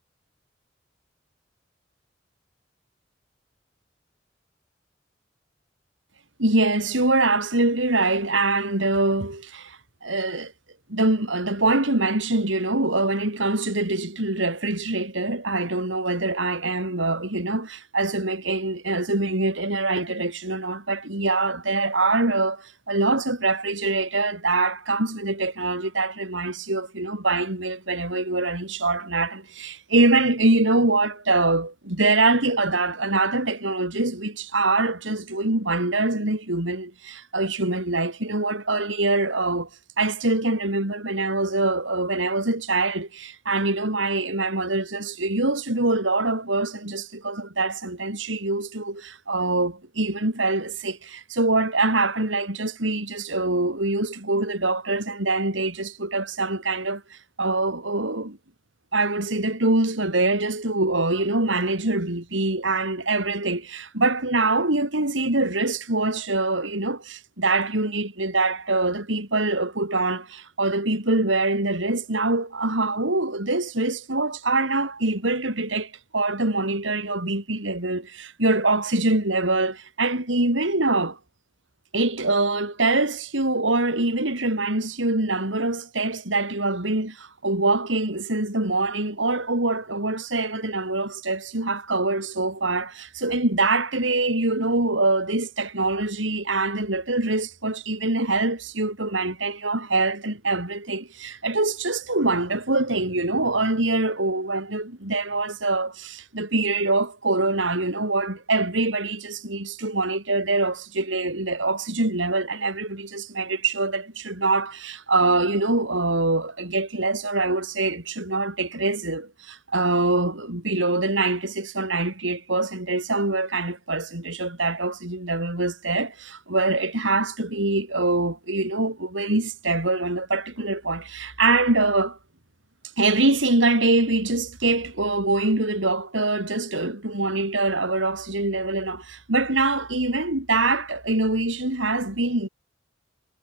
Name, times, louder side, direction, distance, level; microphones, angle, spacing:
voice 1, 6.4-10.5 10.9-39.7 40.0-57.0 57.4-58.4 58.9-81.2 81.9-132.2 133.0-142.5, right 2 dB, 85° right, 4.7 m, -24 dB
head